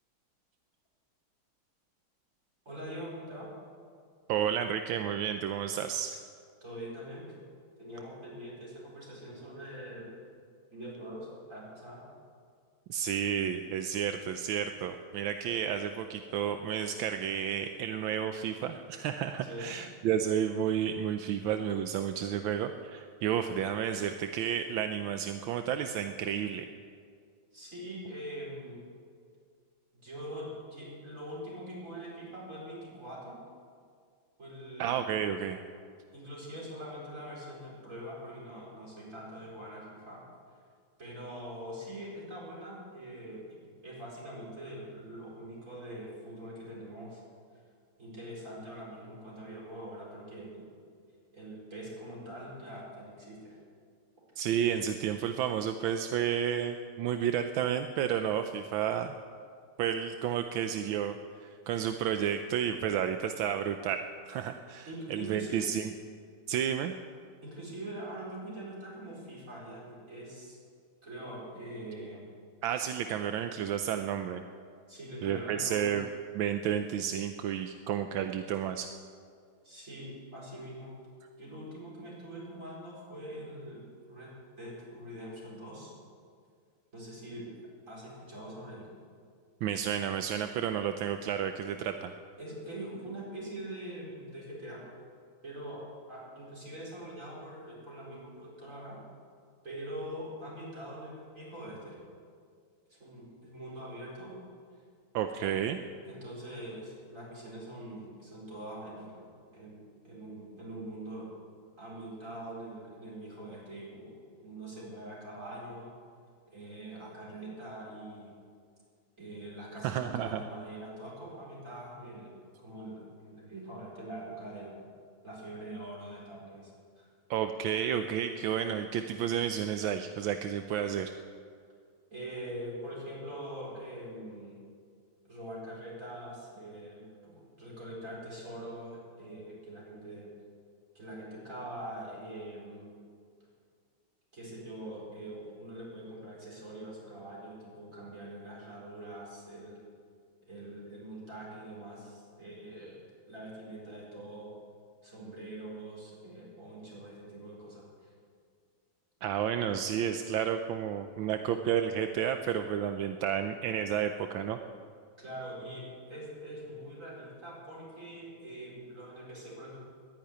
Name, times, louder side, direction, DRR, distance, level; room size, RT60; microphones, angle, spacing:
voice 1, 2.6-3.5 6.6-7.2 7.8-10.1 10.7-12.0 19.4-19.7 27.5-28.8 30.0-33.4 34.4-35.1 36.1-40.2 41.0-47.2 48.0-50.6 51.3-53.5 64.8-65.7 67.4-70.6 71.0-72.2 74.9-75.9 79.6-80.9 81.4-84.3 84.6-85.9 86.9-87.5 87.9-88.9 92.4-94.9 95.4-99.0 99.6-102.0 102.9-104.3 106.0-109.3 109.5-111.3 111.8-114.1 114.4-115.9 116.5-118.3 119.2-124.7 125.2-126.7 127.0-127.1 132.1-134.6 135.2-140.3 140.9-142.9 144.3-149.8 150.4-153.0 153.3-154.5 155.0-157.8 165.2-169.8, right 1 dB, 40° right, -5 dB, 4.9 m, -43 dB
voice 2, 4.3-6.2 12.9-26.7 34.8-35.6 54.4-59.1 59.8-65.9 66.5-67.0 72.6-74.4 75.2-78.9 89.6-92.1 105.1-105.8 119.8-120.4 127.3-131.1 159.2-164.6, right 9 dB, 85° right, 7 dB, 1.4 m, -31 dB
12.0 x 10.0 x 9.5 m, 2.1 s
omnidirectional pair, 2.1 m